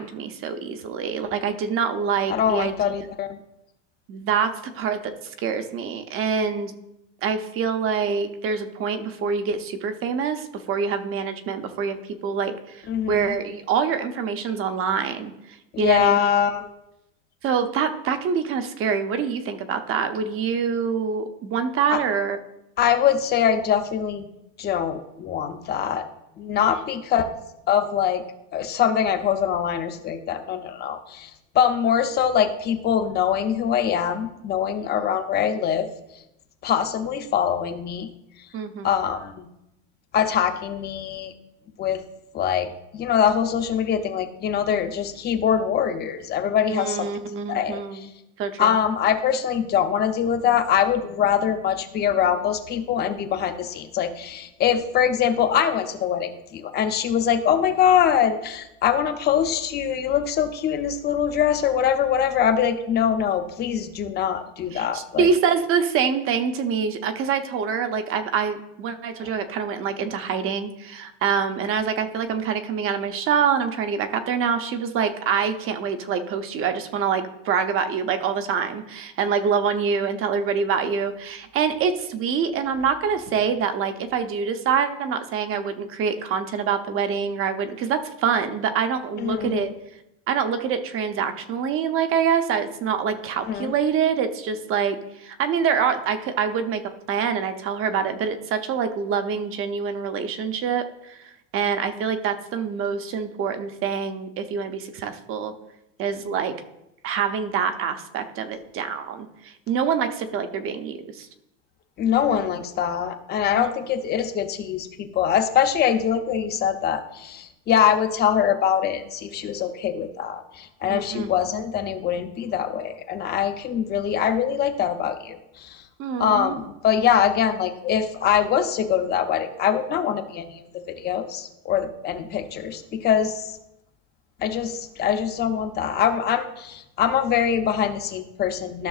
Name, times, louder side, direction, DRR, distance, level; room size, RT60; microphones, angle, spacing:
voice 1, 0.0-3.1 4.1-6.7 7.2-12.0 12.2-16.2 17.4-22.4 26.6-26.7 38.5-38.9 46.7-48.1 48.4-48.8 64.7-89.7 90.3-105.5 106.0-106.5 107.0-111.3 113.5-113.7 120.9-121.4 126.0-126.6, right 6 dB, 35° right, 8 dB, 0.7 m, -25 dB
voice 2, 2.3-3.4 12.9-13.3 15.7-16.7 21.9-22.0 22.8-24.3 24.6-26.1 26.4-27.3 27.7-28.2 28.5-31.3 31.5-35.9 36.6-38.1 38.8-39.5 40.1-41.3 41.8-42.0 42.3-47.1 47.5-48.1 48.6-65.3 69.2-69.3 89.2-89.7 93.5-93.7 112.0-125.8 126.2-133.5 134.4-138.9, left 8 dB, 25° left, 7 dB, 0.6 m, -23 dB
14.0 x 6.1 x 2.4 m, 0.86 s
supercardioid pair, 140°, 39 cm